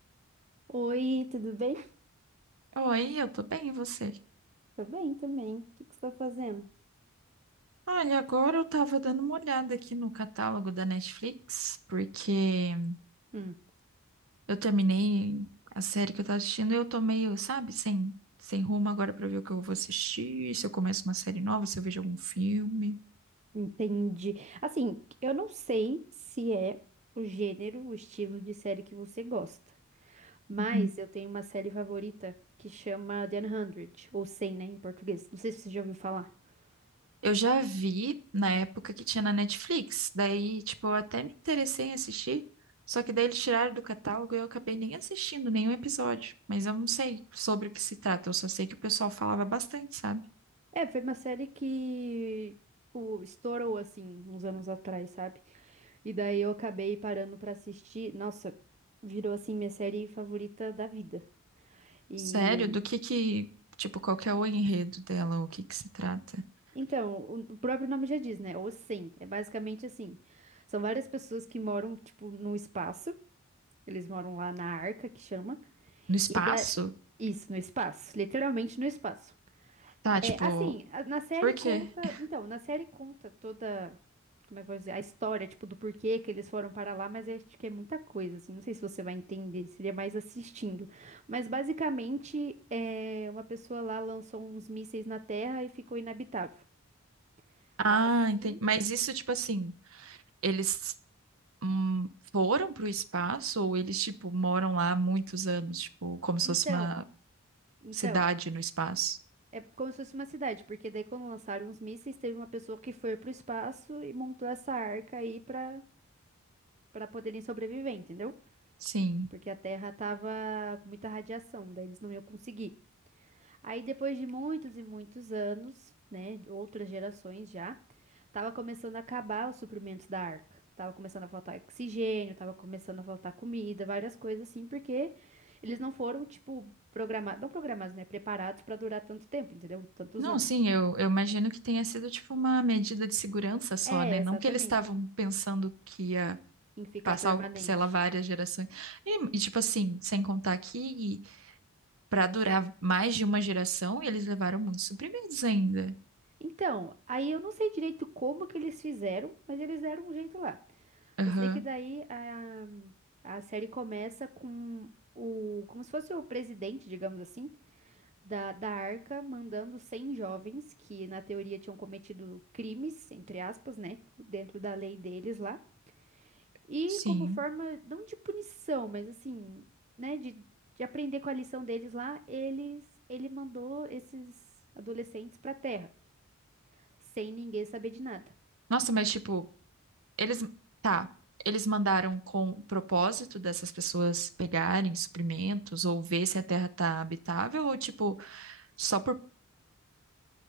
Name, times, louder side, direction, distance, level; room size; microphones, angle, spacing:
voice 1, 0.7-1.9 4.8-5.6 6.0-6.7 13.3-13.6 23.5-26.0 26.3-26.8 27.2-29.6 30.0-32.3 32.6-36.3 50.7-52.5 52.9-58.5 59.0-61.2 61.7-62.7 66.7-73.2 73.9-75.6 76.0-76.6 77.2-79.3 79.6-79.9 80.2-83.2 83.4-84.0 84.5-96.5 97.8-98.0 98.4-98.6 106.4-106.9 107.8-108.2 109.5-115.8 116.9-118.3 119.5-122.7 123.4-127.8 128.1-140.4 143.9-144.7 146.8-147.7 156.4-160.6 161.4-162.9 163.2-164.9 165.2-167.5 167.9-168.0 168.2-175.6 176.7-179.6 180.0-180.4 180.8-182.8 183.1-184.3 184.8-185.9 187.2-188.2, right 3 dB, 30° right, 0.6 m, -37 dB
voice 2, 2.8-4.1 7.9-13.0 14.5-15.5 15.8-18.1 18.4-23.0 30.7-30.9 37.2-42.4 42.9-50.2 62.2-63.5 63.8-66.4 76.1-76.9 80.0-80.7 81.4-82.2 97.8-100.2 100.4-100.9 101.6-102.1 102.3-107.0 107.9-109.2 118.8-119.3 140.2-146.4 147.1-151.4 152.1-155.9 161.2-161.6 176.9-177.4 188.7-189.4 190.2-190.5 190.8-191.1 191.4-199.2, right 3 dB, 75° right, 1.0 m, -30 dB
12.0 x 6.0 x 8.9 m
head